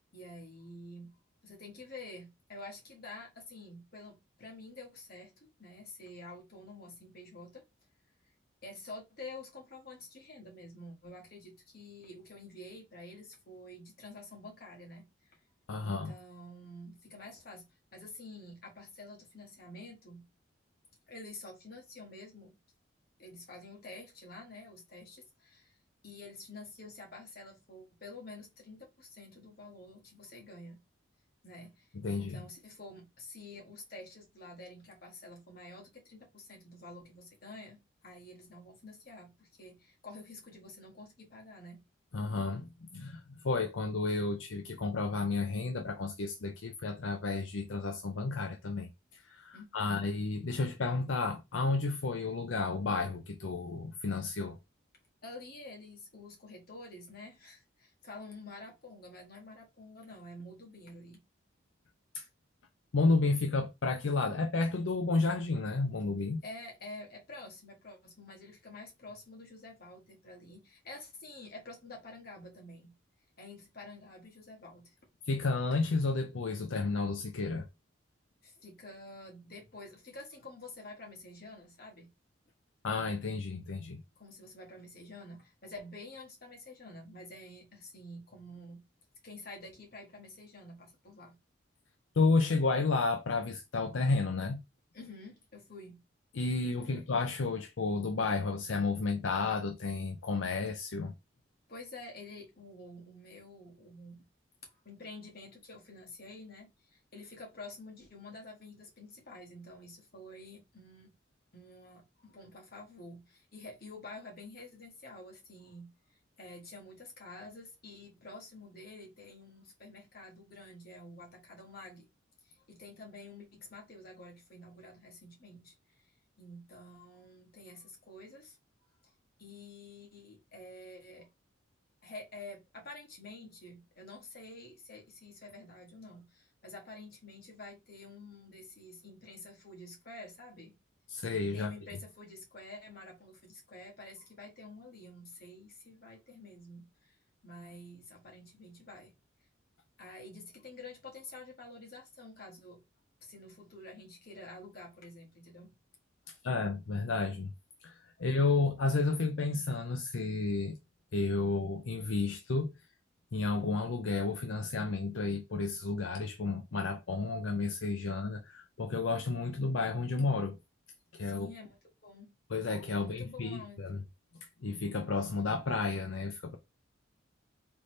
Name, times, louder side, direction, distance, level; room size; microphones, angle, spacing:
voice 1, 0.1-1.1 1.4-5.3 5.6-7.6 8.6-15.4 15.8-17.6 17.9-20.2 21.1-22.6 23.2-25.8 26.0-30.8 31.4-41.8 49.5-50.0 55.2-61.2 66.4-72.9 73.4-74.9 78.4-82.1 84.2-88.8 89.2-91.4 94.9-96.0 96.8-97.1 101.7-104.2 104.6-111.1 111.5-115.9 116.4-122.1 122.4-126.1 126.4-128.6 129.0-129.1 129.4-131.3 132.0-140.8 141.5-147.2 147.4-149.1 150.0-152.8 153.2-155.7 156.3-156.4 171.2-171.8 172.0-172.3 172.9-173.9, left 2 dB, 50° left, 1.8 m, -49 dB
voice 2, 15.7-16.1 32.0-32.4 42.1-54.6 62.1-62.3 62.9-66.4 75.3-77.7 82.8-84.0 92.2-94.6 96.3-101.1 141.1-141.7 156.3-157.5 157.8-160.8 161.1-162.7 163.3-170.6 171.1-171.5 172.5-174.0 174.6-176.6, left 3 dB, 80° left, 0.6 m, -32 dB
4.0 x 3.4 x 3.2 m
head